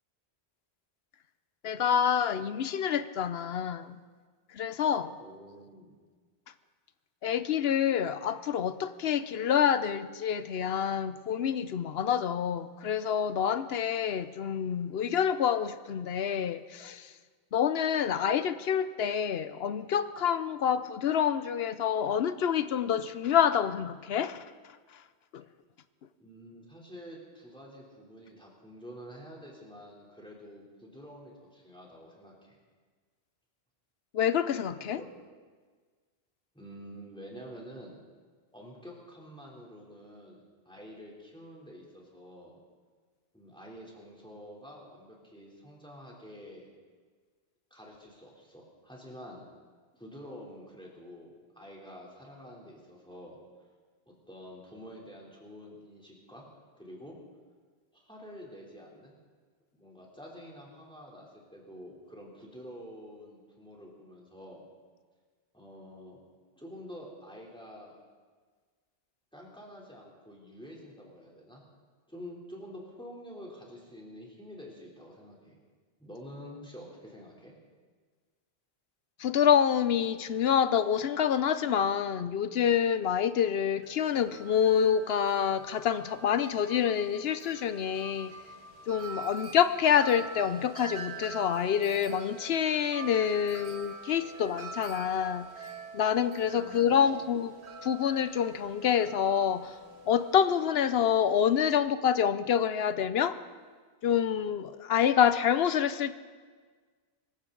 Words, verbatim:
내가 임신을 했잖아. 그래서 아기를 앞으로 어떻게 길러야 될지에 대한 고민이 좀 많아져. 그래서 너한테 좀 의견을 구하고 싶은데, 너는 아이를 키울 때 엄격함과 부드러움 중에서 어느 쪽이 좀 더 중요하다고 생각해? 음, 사실 두 가지 부분이 다 공존은 해야 되지만 그래도 부드러움이 더 중요하다고 생각해. 왜 그렇게 생각해? 음, 왜냐면은 엄격함만으로는 아이를 키우는 데 있어서 음, 아이의 정서가 완벽히 성장하게 가르칠 수 없어. 하지만 부드러움은 그래도 아이가 살아가는 데 있어서 어떤 부모에 대한 좋은 인식과 그리고 화를 내지 않는 뭔가 짜증이나 화가 났을 때도 그런 부드러운 부모를 보면서 어 조금 더 아이가 깐깐하지 않고 유해진다고 해야 되나? 좀 조금 더 포용력을 가질 수 있는 힘이 될 수 있다고 생각해. 너는 혹시 어떻게 생각해? 부드러움이 중요하다고 생각은 하지만 요즘 아이들을 키우는 부모가 가장 저- 많이 저지르는 실수 중에 좀 엄격해야 될 때 엄격하지 못해서 아이를 망치는 케이스도 많잖아. 나는 그래서 그런 부, 부분을 좀 경계해서 어떤 부분에서 어느 정도까지 엄격을 해야 되며 좀 아이가 잘못을 했을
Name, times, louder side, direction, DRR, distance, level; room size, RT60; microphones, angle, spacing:
voice 1, 1.6-4.0 4.5-5.2 7.2-17.1 17.5-24.4 25.3-25.4 34.1-35.0 79.2-88.3 88.9-95.5 95.9-97.5 97.8-99.7 100.1-103.4 104.0-106.2, left 8 dB, 70° left, 13 dB, 0.9 m, -27 dB
voice 2, 5.2-5.9 26.2-32.6 35.0-35.1 36.5-38.0 38.5-42.6 43.3-46.7 47.7-49.4 49.9-53.4 54.1-56.5 56.8-57.2 57.9-59.1 59.7-64.6 65.5-66.2 66.6-68.0 69.3-71.6 72.1-75.6 76.0-77.5 96.5-97.2, equal, 5° left, -3 dB, 3.3 m, -48 dB
Wind chime, 83.8-101.7, right 3 dB, 80° right, 1.7 m, -45 dB
24.5 x 14.5 x 3.9 m, 1.5 s
omnidirectional pair, 1.1 m